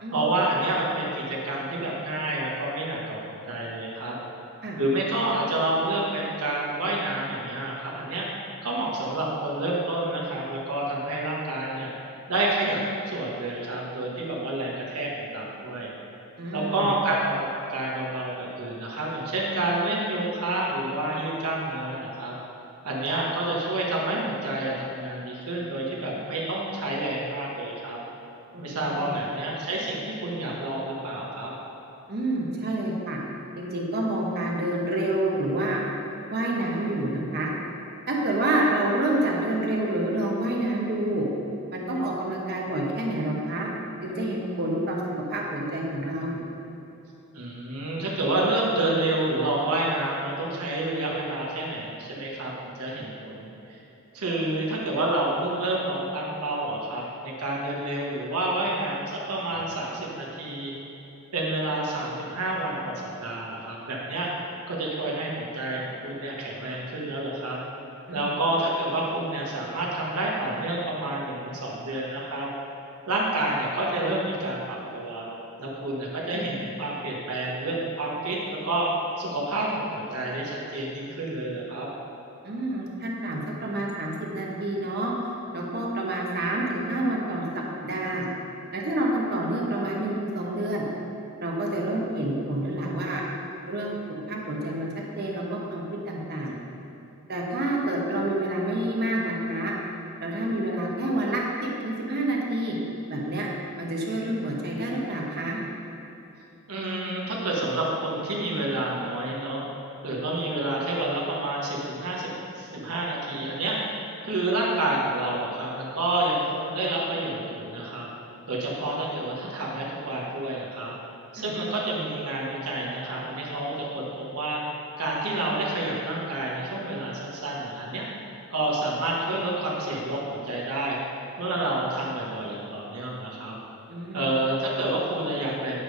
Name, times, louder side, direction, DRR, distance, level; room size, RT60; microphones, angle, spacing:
voice 1, 0.1-4.2 4.8-8.3 8.6-11.9 12.3-15.9 16.5-22.3 22.8-28.0 28.6-31.5 47.3-53.5 54.1-60.7 61.3-64.3 64.7-67.6 68.1-72.5 73.1-75.3 75.6-78.9 79.2-81.9 106.7-109.6 110.0-118.1 118.5-120.9 121.3-124.6 125.0-128.1 128.5-131.0 131.4-133.5 134.1-135.8, right 2 dB, 80° right, -3 dB, 1.3 m, -29 dB
voice 2, 16.4-16.9 28.5-29.1 32.1-33.2 33.6-35.8 36.3-37.5 38.1-41.2 41.7-43.7 44.0-45.0 45.3-46.4 68.1-68.2 82.4-85.1 85.5-88.3 88.7-90.8 91.4-93.2 93.7-93.9 94.3-94.9 95.2-96.5 97.3-99.7 100.2-102.8 103.1-103.5 103.8-105.6 121.4-121.5 133.9-134.3, right 1 dB, 45° right, -2 dB, 1.0 m, -28 dB
8.6 x 3.3 x 5.3 m, 2.9 s
head